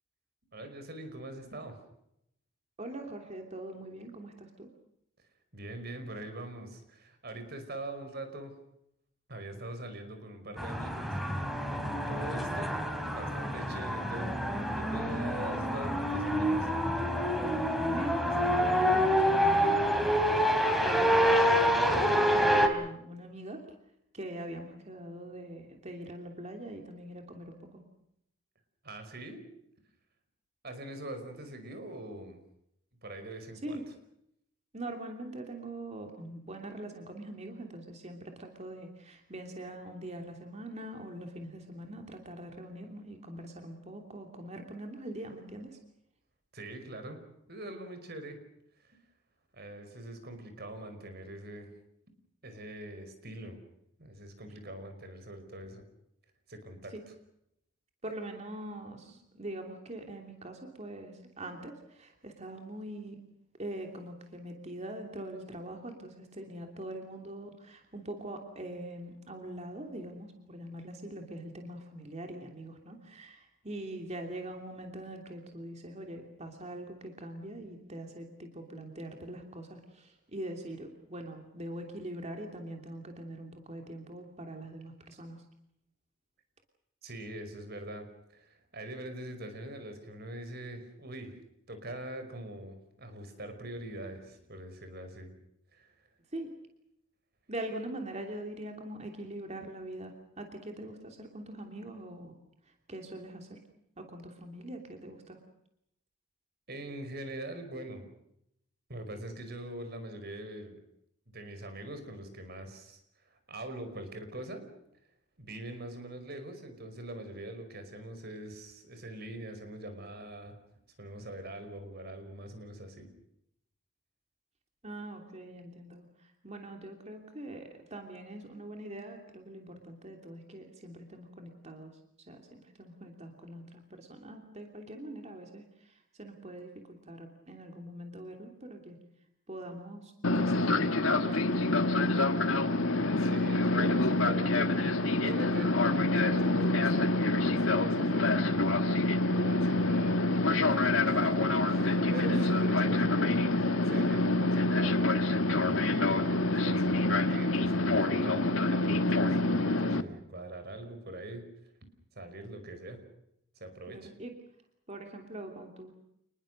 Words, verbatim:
Hola Jocelyn, ¿cómo has estado? Hola Jorge, ¿todo muy bien? ¿Cómo estás tú? Bien, bien, por ahí vamos. Ahorita estaba un rato, había estado saliendo con un par de amigos y todo esto, bastante chévere todo. ¿Tú cómo has estado con tus amigos? Bien, sabes que ayer salí con una amiga que habíamos quedado de, de ir a la playa y también ir a comer un poco. ¿Ah, sí? ¿Hacen eso bastante seguido o por ahí de vez en cuando? Sí, normalmente tengo buena relación con mis amigos, entonces siempre trato de, bien sea un día a la semana o los fines de semana, tratar de reunirnos y conversar un poco, comer, ponernos al día, ¿me entiendes? Sí, claro, es algo muy chévere. A veces es complicado mantener ese, ese estilo, a veces es complicado mantener sobre todo eso, ese contacto. Sí. Por lo menos, digamos que en mi caso, pues antes estaba muy eh, como que metida dentro del trabajo, entonces tenía todo el mundo un poco eh, a un lado, digamos, por llamarlo así, lo que es el tema familiar y amigos, ¿no? Y ya llega un momento en el que tú dices, oye, pasa algo que cambia y te hace tipo plantearte las cosas y decir, bueno, debo equilibrar y también tengo que tener un poco de tiempo para las demás personas. Sí, eso es verdad. Hay diferentes situaciones en las que uno dice, uy, toca como ajustar prioridades, por decirlo así. Sí, de alguna manera yo diría como equilibrar la vida. ¿A ti qué te gusta hacer con tus amigos o qué sueles hacer? ¿O con tu familia? ¿Qué te gusta? En general, bueno, lo que pasa es que yo la mayoría de, de mis amigos con los que más hablo cualquier cosa viven más o menos lejos, entonces la mayoría de lo que hacemos es, es en línea, hacemos llamada, nos ponemos a ver algo, a jugar algo, más o menos así. Ah, ok, entiendo. Bueno, yo creo que también es una buena idea. Creo que lo importante de todo es que siempre estemos conectados. O sea, siempre estemos conectados con las otras personas. De cualquier manera, a veces se nos puede dificultar en algún momento verlos, pero que podamos decir, thirty-two thousand feet, seatbelt sign is operational. Sí, Feel free to move out the cabin as needed. Our bring guys ask that every seatbelt fastened while seated. We're showing right at about one hour and fifty minutes of flight time remaining. And that should put us into Orlando this evening, right at eight forty local time, eight forty. sí, cuadrar algo por ahí, salir, lo que sea, se claro, aprovecha. y por ejemplo, con tus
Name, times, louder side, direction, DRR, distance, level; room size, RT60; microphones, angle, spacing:
voice 1, 0.5-1.8 5.5-8.5 9.3-12.7 13.1-16.7 28.8-29.4 30.6-32.4 33.0-33.8 46.5-47.2 47.5-48.4 48.9-49.0 49.5-51.7 52.4-53.6 54.0-55.8 56.5-56.9 87.0-91.4 91.7-95.3 95.7-95.9 106.7-108.0 108.9-110.8 111.3-113.0 113.3-114.7 115.4-120.6 121.0-123.1 143.2-148.8 149.3-150.2 150.6-153.6 153.8-161.5 162.2-163.0 163.6-164.1, right 1 dB, 50° right, 8 dB, 5.2 m, -43 dB
voice 2, 2.8-4.7 17.9-20.2 20.6-23.7 24.1-27.8 33.6-33.8 34.7-45.8 56.9-57.0 58.0-63.2 63.6-85.4 96.3-96.5 97.5-102.4 102.7-103.6 104.0-105.4 124.8-132.0 132.3-139.0 139.5-142.3 152.3-152.5 163.9-164.3 164.9-165.9, right 1 dB, 35° right, 3 dB, 3.0 m, -43 dB
High Speed Police Chase on a Noisy Freeway, 10.6-22.7, equal, ahead, 3.0 m, -27 dB
Fixed-wing aircraft airplane, 140.2-160.0, left 2 dB, 85° left, 1.5 m, -26 dB
28.5 x 21.0 x 6.7 m, 0.77 s
head